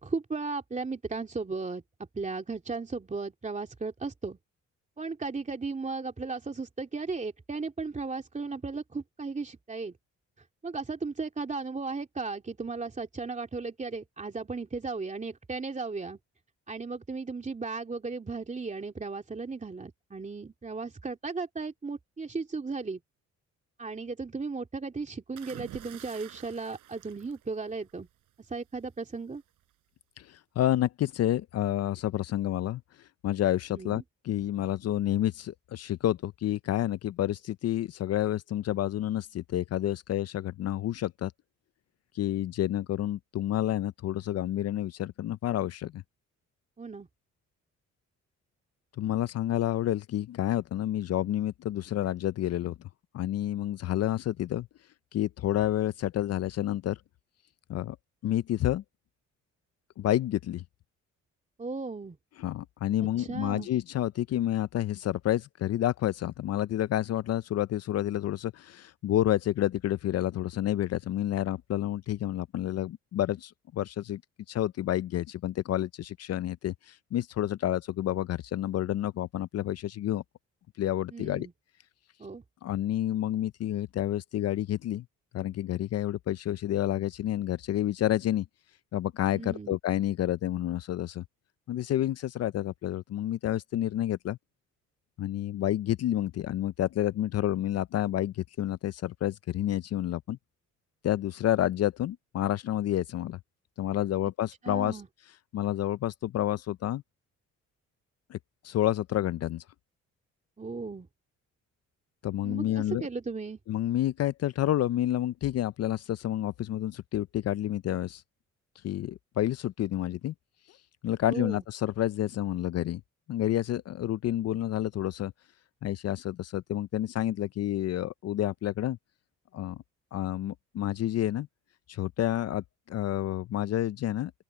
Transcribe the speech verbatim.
खूप वेळा आपल्या मित्रांसोबत, आपल्या घरच्यांसोबत प्रवास करत असतो. पण कधी-कधी मग आपल्याला असं सुचतं, की अरे एकट्याने पण प्रवास करून आपल्याला खूप काही-काही शिकता येईल. मग असा तुमचा एखादा अनुभव आहे का, की तुम्हाला असं अचानक आठवलं, की अरे आज आपण इथे जाऊया आणि एकट्याने जाऊया आणि मग तुम्ही तुमची बॅग वगैरे भरली आणि प्रवासाला निघालात आणि प्रवास करता-करता एक मोठी अशी चूक झाली आणि त्यातून तुम्ही मोठं काहीतरी शिकून गेलात, जे तुमच्या आयुष्याला अजूनही उपयोगाला येतं. असा एखादा प्रसंग? अ, नक्कीच आहे अ, असा प्रसंग मला माझ्या आयुष्यातला, हं. की मला जो नेहमीच शिकवतो, की काय आहे ना, की परिस्थिती सगळ्या वेळेस तुमच्या बाजूनं नसते. तर एखाद्या वेळेस काही अशा घटना होऊ शकतात, की जेणेकरून तुम्हाला आहे ना, थोडंसं गांभीर्याने विचार करणं फार आवश्यक आहे. हो ना. तर मला सांगायला आवडेल, की काय होतं ना, मी जॉबनिमित्त दुसऱ्या राज्यात गेलेलो होतो आणि मग झालं असं तिथं, की थोडा वेळ सेटल झाल्याच्या नंतर अ, मी तिथं बाईक घेतली. ओह! हां. आणि मग अच्छा. माझी इच्छा होती, की मी आता हे सरप्राईज घरी दाखवायचं. आता मला तिथं काय असं वाटलं सुरुवाती-सुरुवातीला थोडंसं बोर व्हायचं इकडं-तिकडे फिरायला, थोडंसं नाही भेटायचं. मी म्हणलं, "यार आपल्याला मग ठीक आहे," म्हणलं, "आपल्याला बऱ्याच वर्षाची इच्छा होती बाईक घ्यायची, पण ते कॉलेजचे शिक्षण हे ते." मीच थोडंसं टाळायचो, की बाबा घरच्यांना बर्डन नको, आपण आपल्या पैशाची घेऊ आपली आवडती गाडी. हं. हो. आणि मग मी ती त्यावेळेस ती गाडी घेतली. कारण की घरी काही एवढे पैसे-वैसे द्यावे लागायचे नाही आणि घरचे काही विचारायचे नाही, की "बाबा काय हं. करतो, काय नाही करत आहे?" म्हणून असं-तसं. मग ते सेव्हिंग्सच राहतात आपल्याजवळ. तर मग मी त्यावेळेस तो निर्णय घेतला आणि बाईक घेतली मग ती आणि मग त्यातल्या त्यात मी ठरवलं, मी म्हणलं आता बाईक घेतली म्हणलं आता सरप्राईज घरी न्यायची म्हणलं आपण. त्या दुसऱ्या राज्यातून महाराष्ट्रामध्ये यायचं मला. तर मला जवळपास अच्छा. प्रवास मला जवळपास तो प्रवास होता एक सोळा सतरा घंट्यांचा. ओह! तर मग मग मी कसं म्हणलं केलं तुम्ही? मग मी काय तर ठरवलं, मी म्हणलं मग ठीक आहे आपल्याला तसं मग ऑफिसमधून सुट्टी-वुट्टी काढली मी त्यावेळेस, की पहिलीच सुट्टी होती माझी ती. म्हणलं काढली म्हणलं ओह! आता सरप्राईज द्यायचं म्हणलं घरी. मग घरी असं रुटीन बोलणं झालं थोडंसं आईशी असं-तसं. ते मग त्यांनी सांगितलं, की अ, उद्या आपल्याकडं अ, अ, म माझी जी आहे ना छोट्या आत अ, माझ्या जे आहे ना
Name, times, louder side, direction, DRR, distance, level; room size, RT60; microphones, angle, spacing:
voice 1, 0.0-1.8 2.1-4.4 5.0-9.9 10.6-16.2 16.7-23.0 23.8-28.1 28.5-29.4 33.7-34.0 46.8-47.1 61.6-62.2 63.0-63.7 81.1-81.5 82.2-82.4 89.3-89.8 104.6-105.1 110.6-111.1 112.4-113.6 121.3-121.6, right 4 dB, 25° right, 2.9 m, -36 dB
sound 1, 25.4-28.1 29.3-29.6, right 15 dB, 85° right, 4.5 m, -48 dB
voice 2, 30.2-32.8 33.2-41.3 42.1-46.0 49.0-52.7 53.1-54.7 55.1-57.0 57.7-58.0 58.2-58.8 60.0-60.6 62.4-74.2 74.5-80.2 80.8-81.5 82.6-85.0 85.3-88.5 88.9-91.2 91.7-94.4 95.2-100.4 101.0-103.4 103.8-105.0 105.5-107.0 108.3-108.4 108.6-109.6 112.2-113.0 113.7-118.2 118.8-120.3 121.0-123.0 123.3-125.3 125.8-129.0 129.5-129.8 130.1-131.5 131.9-134.3, left 12 dB, 55° left, 0.5 m, -29 dB
open air
cardioid pair, 90°, 30 cm